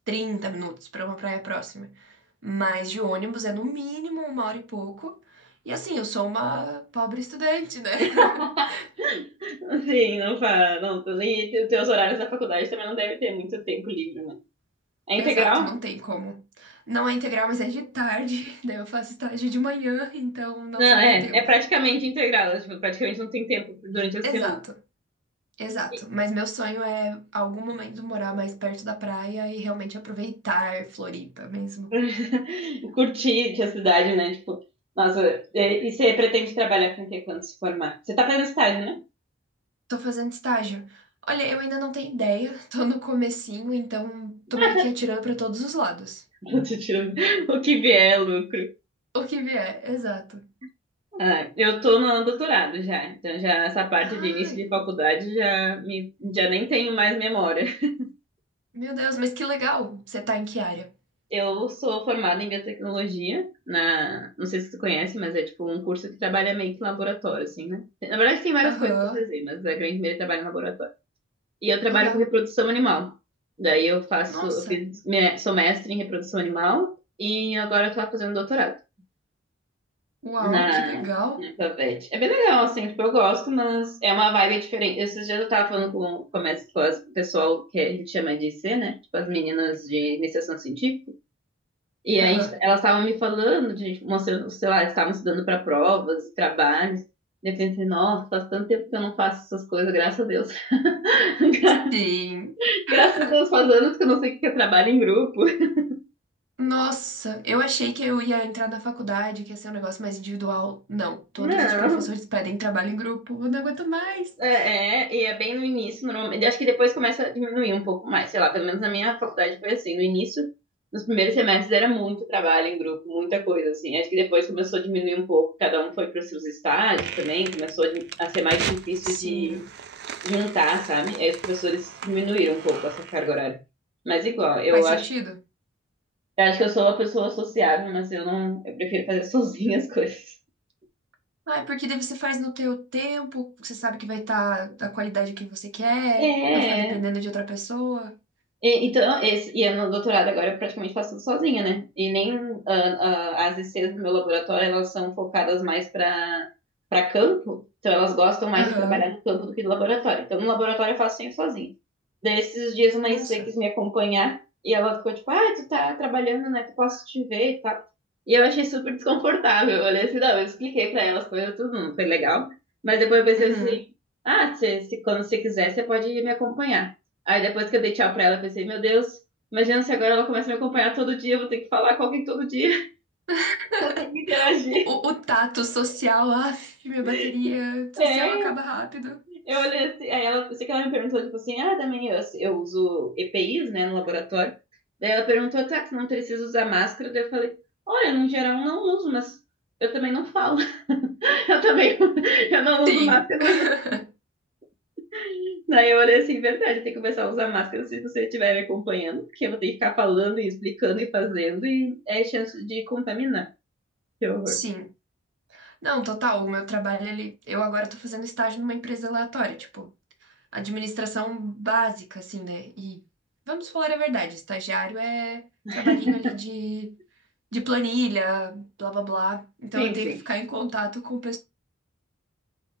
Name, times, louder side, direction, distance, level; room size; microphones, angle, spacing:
voice 1, 0.1-1.9 2.4-8.3 8.7-8.9 15.2-21.4 24.2-24.6 25.6-32.0 39.9-41.0 41.3-46.2 49.1-50.5 54.0-54.6 58.7-60.9 68.6-69.2 71.9-72.2 74.3-74.8 80.2-81.5 92.2-92.5 101.9-102.5 102.9-103.3 106.6-114.6 129.0-129.7 134.7-135.4 141.5-146.3 146.5-148.2 158.6-159.1 163.1-163.5 173.4-173.8 183.3-184.6 184.9-189.2 202.9-204.0 214.5-214.9 215.5-219.9 220.5-223.0 223.5-225.5 225.7-226.9 227.5-231.4, right 2 dB, 90° right, 0.9 m, -28 dB
voice 2, 8.0-14.4 15.1-15.8 20.8-24.6 31.9-34.6 35.0-39.0 44.5-44.9 46.4-48.7 51.1-58.1 61.3-70.9 71.6-73.1 73.6-76.9 77.2-78.8 80.4-81.0 81.4-91.0 92.0-97.0 97.4-102.0 102.6-106.0 111.4-112.1 114.4-120.5 120.9-129.6 130.2-133.6 134.1-135.1 136.4-140.2 146.2-147.0 148.6-156.5 156.9-161.7 162.2-167.8 168.3-172.6 172.8-173.8 174.2-176.9 177.3-179.2 179.5-182.9 183.8-184.9 187.0-187.5 188.0-188.5 189.3-194.5 195.0-197.6 197.9-199.3 199.8-203.7 205.1-213.5 214.2-214.6 225.7-226.4 229.8-230.2, right 1 dB, 30° right, 0.8 m, -23 dB
sound 1, 126.9-133.3, right 7 dB, 60° right, 0.4 m, -35 dB
4.0 x 2.3 x 4.5 m
head